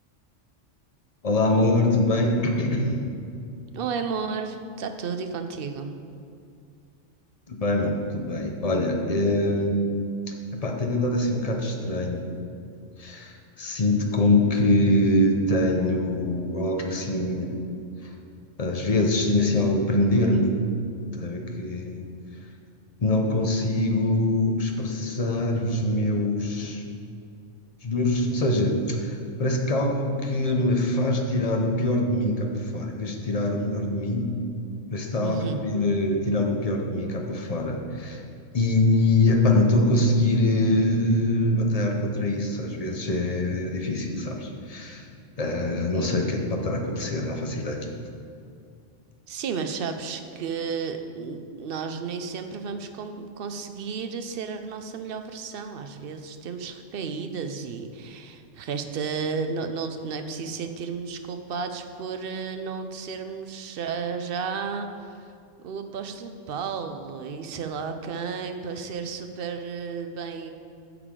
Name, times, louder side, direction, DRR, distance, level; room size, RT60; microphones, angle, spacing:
voice 1, 1.2-3.1 7.5-9.8 10.6-12.2 13.0-17.5 18.6-20.5 21.1-22.1 23.0-26.8 27.8-34.3 34.9-38.2 38.5-45.0 45.4-47.9, left 1 dB, 35° left, 2 dB, 0.8 m, -24 dB
voice 2, 3.7-5.9 35.2-35.6 49.3-65.2 65.6-70.5, right 5 dB, 55° right, 7 dB, 0.7 m, -33 dB
9.5 x 6.7 x 3.7 m, 2.4 s
omnidirectional pair, 1.3 m